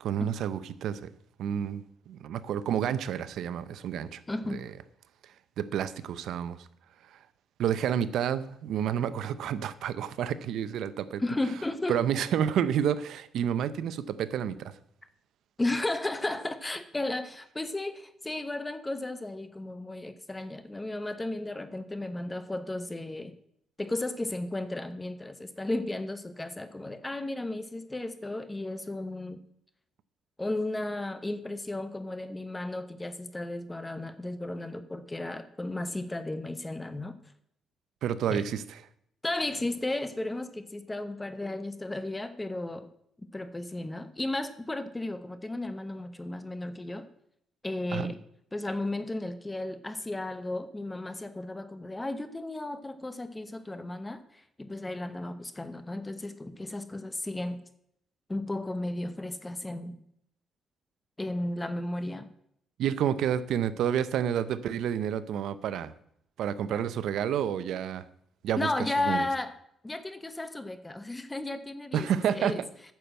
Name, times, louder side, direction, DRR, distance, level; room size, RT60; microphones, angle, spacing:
voice 1, 0.0-1.1 1.4-4.2 4.5-4.7 5.6-6.7 7.1-7.2 7.6-11.2 11.9-14.7 38.0-38.6 47.9-48.1 62.8-65.9 66.4-68.0 68.4-69.2 71.9-72.7, right 9 dB, 75° right, 15 dB, 0.7 m, -29 dB
voice 2, 4.3-4.6 11.2-12.0 15.6-23.3 23.8-29.4 30.4-37.2 38.3-38.4 39.2-42.9 43.3-47.1 47.6-48.2 48.5-57.6 58.3-59.9 61.2-62.3 68.6-69.5 69.8-72.6, left 2 dB, 15° left, 11 dB, 0.9 m, -34 dB
9.1 x 6.9 x 7.6 m, 0.72 s
cardioid pair, 90°, 0 cm